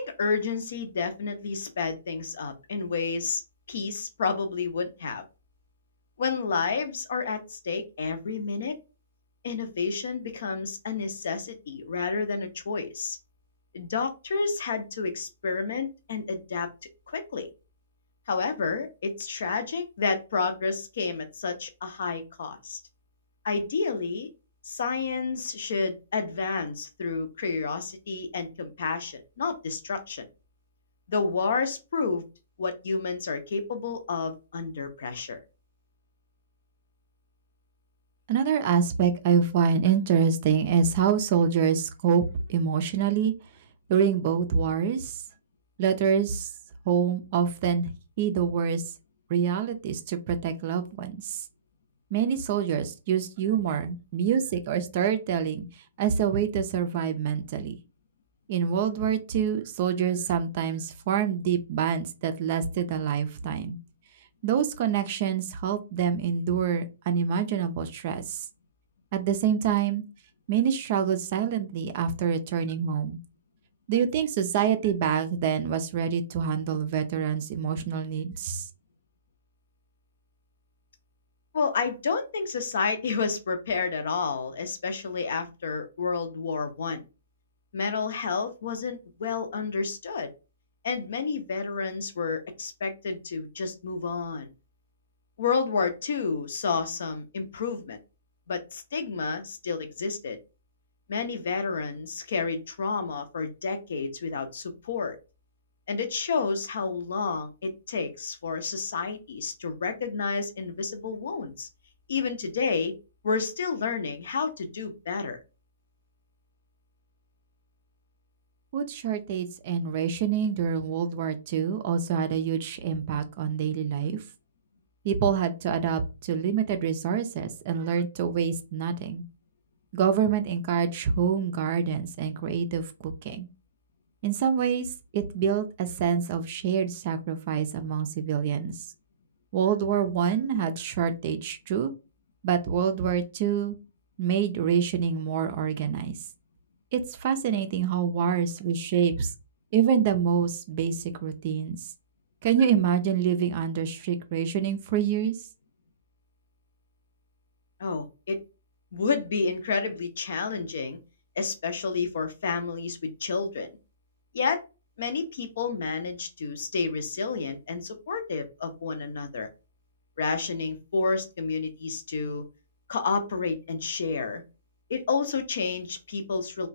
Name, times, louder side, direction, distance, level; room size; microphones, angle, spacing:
voice 1, 0.0-3.4 3.7-5.2 6.2-8.7 9.4-13.2 13.7-16.7 17.1-17.5 18.3-22.8 23.4-24.3 24.6-30.2 31.1-32.2 32.6-35.4 81.5-87.0 87.7-90.3 90.8-94.5 95.4-98.0 98.5-100.4 101.1-105.2 105.9-111.7 112.1-112.9 113.2-115.4 157.8-158.4 158.9-161.0 161.4-163.7 164.3-164.6 165.0-169.5 170.2-172.4 172.9-174.4 174.9-176.7, left 4 dB, 55° left, 0.5 m, -30 dB
voice 2, 38.3-43.3 43.9-45.1 45.8-46.5 46.9-47.9 48.2-48.8 49.3-51.4 52.1-55.7 56.0-57.8 58.5-63.8 64.4-68.4 69.1-70.0 70.5-73.2 73.9-78.7 118.7-124.2 125.0-129.2 129.9-133.5 134.2-134.9 135.1-138.7 139.5-141.9 142.4-143.8 144.2-146.2 146.9-149.3 149.7-151.8 152.4-155.3, right 7 dB, 40° right, 0.4 m, -26 dB
3.0 x 2.2 x 2.5 m
figure-of-eight pair, 120°, 0 cm